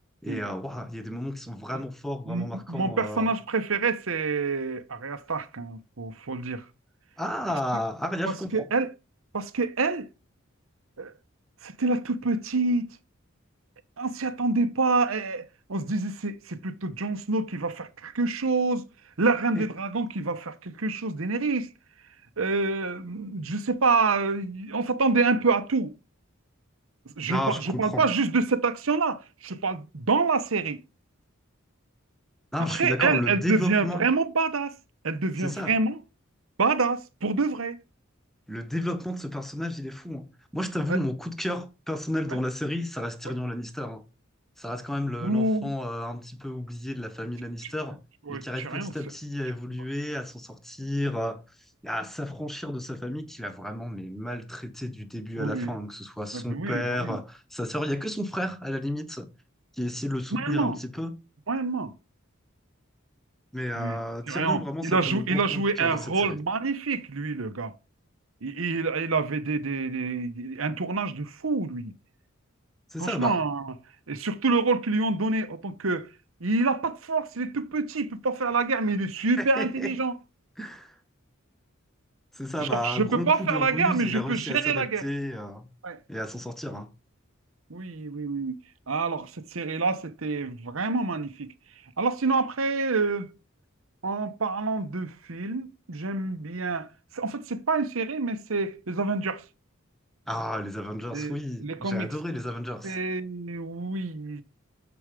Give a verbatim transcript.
Et euh, ouah, il y a des moments qui sont vraiment forts, vraiment M- Mon marquants. euh. personnage préféré, c'est Arya Stark, hein, faut, faut le dire. Parce que, Ah, Arya, je parce que comprends. elle, parce que elle, euh, c'était la toute petite. On s'y attendait pas. Et on se disait, c'est c'est plutôt Jon Snow qui va faire quelque chose, la Reine des Dragons qui va faire quelque chose, Daenerys. Euh, je sais pas, euh, on s'attendait un peu à tout. Je Non, je ne parle pas comprends. juste de cette action-là, je parle dans la série. Non, je suis Après, d'accord, elle, le elle devient développement, vraiment badass. Elle c'est devient ça. vraiment badass, pour de vrai. Le développement de ce personnage, il est fou, hein. Moi, je t'avoue, Ouais, mon coup de cœur personnel dans ouais. la série, ça reste Tyrion Lannister, hein. Ça reste quand même le- Ouh, l'enfant euh, un petit peu oublié de la famille Lannister, et ouais, qui arrive Tyrion, petit à c'est... petit à évoluer, à s'en sortir, à, à s'affranchir de sa famille, qu'il a vraiment mais, maltraité du début à la fin, Oui, hein, que ce soit ah ben son oui, père, oui. sa sœur. Il n'y a que son frère, à la limite, qui essaie de le soutenir un petit Vraiment, peu. vraiment. Mais Mais euh, Tyrion, Tyrion, vraiment, il a c'était mon jou- il gros a coup de joué cœur un de cette rôle série. magnifique, lui, le gars. Il, il- il avait des, des- des- des- un tournage de fou, lui. C'est ça, bah, Franchement, et surtout le rôle qu'ils lui ont donné en tant que... Il n'a pas de force, il est tout petit, il peut pas faire la guerre, mais il est super intelligent. c'est ça, Genre, bah, je peux gros pas coup de faire la guerre, ruse, mais il je a peux réussi à gérer la guerre. s'adapter euh, Ouais. et à s'en sortir, hein. Oui, oui, oui, oui. Alors, cette série-là, c'était vraiment magnifique. Alors, sinon, après, euh, en parlant de films, j'aime bien... c'est- En fait, c'est pas une série, mais c'est les Avengers. Ah, les Avengers, Et oui, les j'ai comics. adoré les Avengers. Et oui,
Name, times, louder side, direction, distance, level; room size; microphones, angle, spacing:
voice 1, 0.2-3.3 7.2-8.7 19.6-19.7 27.3-28.1 32.5-34.1 35.4-35.7 38.5-44.0 44.6-48.0 48.3-51.4 51.8-59.3 59.7-61.2 63.5-66.4 72.9-73.4 79.4-79.9 80.6-80.9 82.3-85.7 86.1-86.9 100.3-103.0, left 1 dB, ahead, 0.8 m, -32 dB
voice 2, 2.3-6.6 8.3-8.9 9.3-10.1 11.0-11.1 11.6-12.9 14.0-18.8 19.2-21.7 22.4-25.9 27.2-30.8 32.7-34.7 35.0-36.0 36.6-37.8 40.9-41.0 42.3-42.4 43.2-43.3 45.2-45.7 48.3-48.9 55.4-55.7 56.3-57.2 60.3-60.8 61.5-61.9 63.8-64.0 64.3-67.7 68.4-71.9 73.0-73.7 74.1-76.1 76.4-80.1 82.6-85.1 85.8-86.0 87.7-88.6 88.9-91.5 92.0-93.3 94.0-96.9 97.1-99.4 101.1-102.1 102.8-104.4, right 3 dB, 80° right, 0.9 m, -27 dB
7.0 x 4.9 x 5.0 m
head